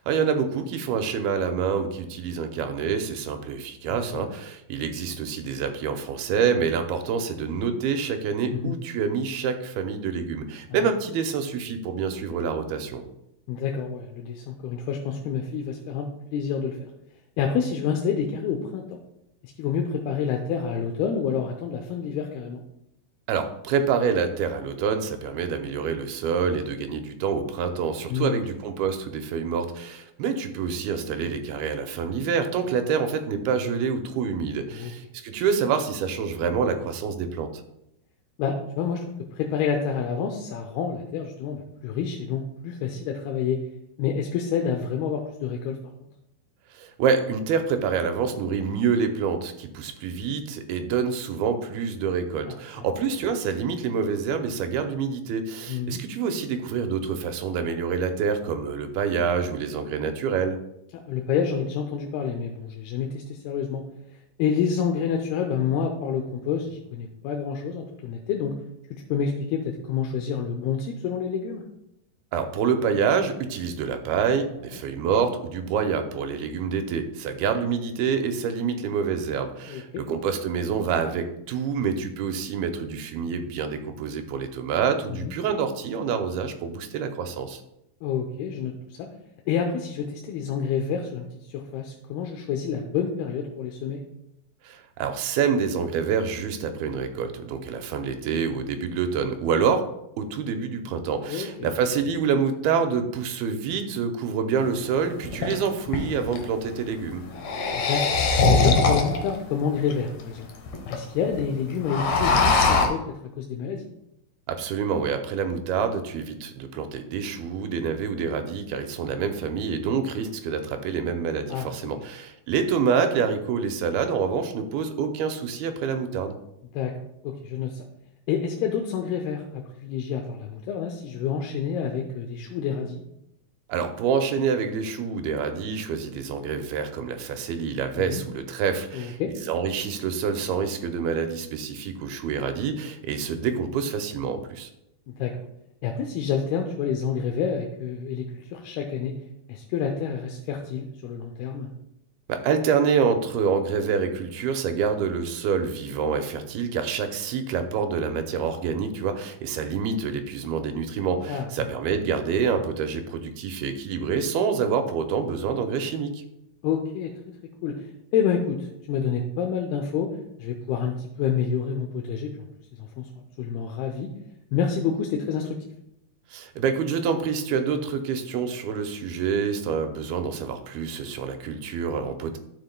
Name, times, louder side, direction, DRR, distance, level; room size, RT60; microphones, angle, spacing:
voice 1, 0.0-13.1 23.3-37.5 46.7-60.6 72.3-87.6 94.6-99.8 100.2-107.2 114.5-126.4 133.7-139.2 139.5-144.7 152.3-166.2 176.3-182.4, right 6 dB, 85° right, 6 dB, 2.6 m, -27 dB
voice 2, 13.5-16.9 17.4-19.0 19.6-22.6 28.1-28.4 34.7-34.9 38.4-39.0 39.3-43.6 44.0-46.1 52.5-52.8 55.7-56.0 61.1-63.8 64.4-68.5 68.9-71.6 79.7-79.8 85.1-85.3 88.0-89.1 89.5-94.0 101.3-101.7 107.7-108.1 108.5-110.5 110.9-113.9 121.5-121.9 126.7-126.9 127.2-127.8 128.3-133.0 138.0-138.2 138.9-139.3 145.1-145.4 145.8-149.2 149.5-151.7 161.3-161.5 166.6-167.1 167.6-167.8 168.1-170.1 170.4-172.5 172.8-173.1 173.4-174.1 174.5-175.6, left 7 dB, 85° left, 2 dB, 2.7 m, -28 dB
sound 1, 104.6-104.7 105.2-106.4 107.3-109.3 109.9-110.0 110.2-110.3 110.5-110.9 111.3-111.4 111.7-112.9, left 4 dB, 70° left, 1.7 m, -21 dB
12.0 x 7.0 x 2.2 m, 0.81 s
omnidirectional pair, 4.4 m